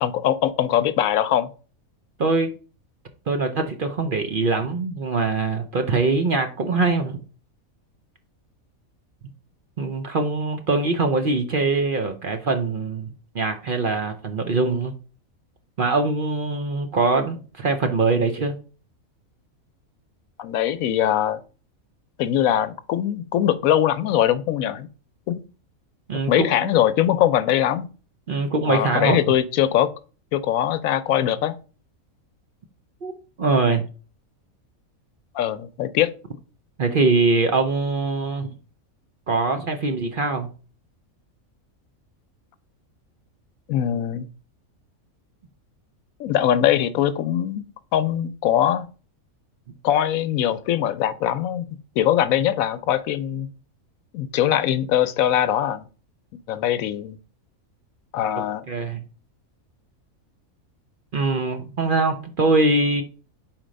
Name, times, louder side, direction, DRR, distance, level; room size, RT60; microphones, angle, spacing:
voice 1, 0.0-1.5 20.4-21.4 22.2-24.9 25.3-25.4 26.3-27.9 28.7-29.9 30.3-31.5 35.3-36.1 43.7-44.3 46.2-47.6 47.9-48.9 49.8-51.6 52.0-53.5 54.1-55.9 56.5-57.2 58.1-58.6, left 11 dB, 75° left, 13 dB, 1.0 m, -21 dB
voice 2, 2.2-2.5 3.3-7.2 9.8-13.1 13.3-14.9 15.8-18.5 26.1-26.7 28.3-29.3 33.0-33.9 36.8-38.5 39.3-40.5 58.7-59.0 61.1-63.0, right 3 dB, 50° right, 6 dB, 0.7 m, -23 dB
4.6 x 4.4 x 5.1 m, 0.36 s
omnidirectional pair, 1.5 m